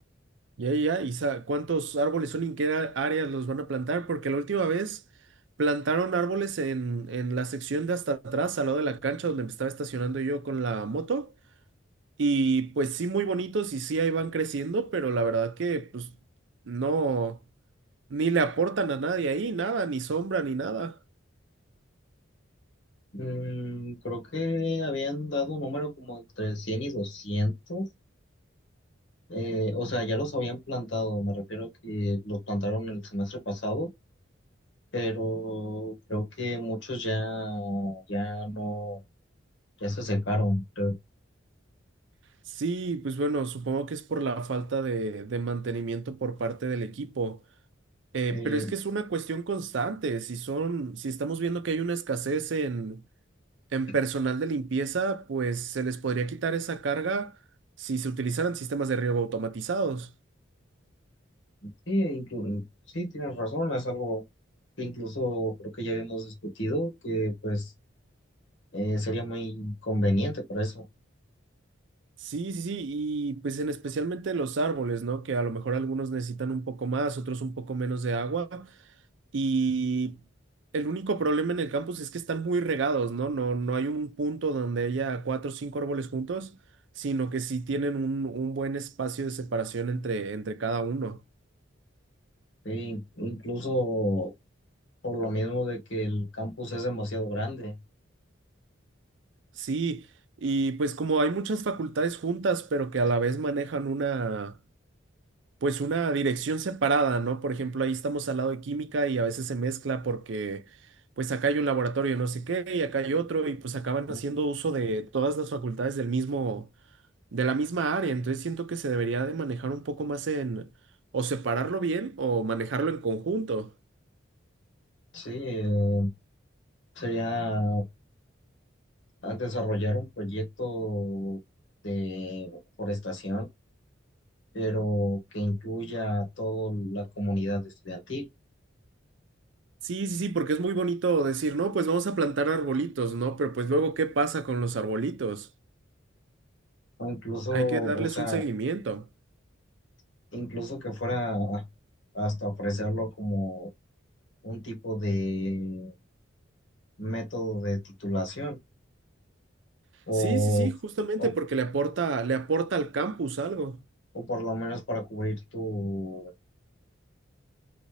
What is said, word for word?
Ya, ya, ¿y sa- cuántos árboles son y en qué a- áreas los van a plantar? Porque la última vez plantaron árboles en, en la sección de hasta atrás, al lado de la cancha donde me estaba estacionando yo con la moto. Y pues sí, muy bonitos y sí, ahí van creciendo, pero la verdad que pues no, ni le aportan a nadie ahí, nada, ni sombra, ni nada. Mm, creo que habían dado un número como entre cien y doscientos. Eh, o sea, ya los habían plantado, me refiero a que los plantaron el semestre pasado, pero creo que muchos ya, ya no, ya se secaron, creo. Sí, pues bueno, supongo que es por la falta de, de mantenimiento por parte del equipo. Eh, pero es Eh, que es una cuestión constante. Si son, si estamos viendo que hay una escasez en, en personal de limpieza, pues se les podría quitar esa carga si se utilizaran sistemas de riego automatizados. sí, inclu- sí, tienes razón, es algo que incluso creo que ya habíamos discutido, que pues eh, sería muy conveniente para eso. Sí, sí, sí, y pues en especialmente los árboles, ¿no? Que a lo mejor algunos necesitan un poco más, otros un poco menos de agua. Y el único problema en el campus es que están muy regados, ¿no? No, no hay un punto donde haya cuatro o cinco árboles juntos, sino que sí tienen un, un buen espacio de separación entre, entre cada uno. Sí, incluso por lo mismo de que el campus es demasiado grande. Sí, y pues como hay muchas facultades juntas, pero que a la vez manejan una, pues una dirección separada, ¿no? Por ejemplo, ahí estamos al lado de química y a veces se mezcla porque pues acá hay un laboratorio de no sé qué y acá hay otro y pues acaban haciendo uso de todas las facultades del mismo, de la misma área. Entonces siento que se debería de manejar un poco más en o separarlo bien o manejarlo en conjunto. Sí, eh, sería a desarrollar un proyecto de forestación, pero que incluya a toda la comunidad estudiantil. Sí, sí, sí, porque es muy bonito decir, no, pues vamos a plantar arbolitos, ¿no? Pero pues luego, ¿qué pasa con los arbolitos? O incluso, Hay que o darles un sea, seguimiento. incluso que fuera hasta ofrecerlo como un tipo de método de titulación Sí, sí, sí, o, justamente o, porque le aporta, le aporta al campus algo. o por lo menos para cubrir tu,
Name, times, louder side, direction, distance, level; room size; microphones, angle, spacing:
voice 1, 0.6-5.0 5.6-11.3 12.2-16.1 16.7-17.4 18.1-21.0 42.5-47.4 48.1-53.0 53.7-57.3 57.8-60.1 72.2-78.7 79.3-80.1 80.7-86.5 87.0-91.2 99.6-100.1 100.4-104.6 105.6-110.6 111.2-116.7 117.3-120.7 121.1-123.7 139.8-145.5 147.5-149.1 160.2-163.8, right 4 dB, 65° right, 0.5 m, -28 dB
voice 2, 23.1-27.9 29.3-33.9 34.9-39.0 39.8-40.9 48.3-48.7 61.6-62.6 62.9-64.2 64.8-67.7 68.7-70.8 92.6-94.3 95.0-97.8 114.1-114.4 125.1-126.1 126.9-127.8 129.2-131.4 131.8-133.5 134.5-138.3 147.0-148.4 150.3-151.6 152.1-153.7 154.4-155.9 157.0-158.6 160.1-160.7 161.2-161.3 164.1-166.3, equal, 70° left, 1.3 m, -30 dB
3.2 x 2.6 x 3.2 m
head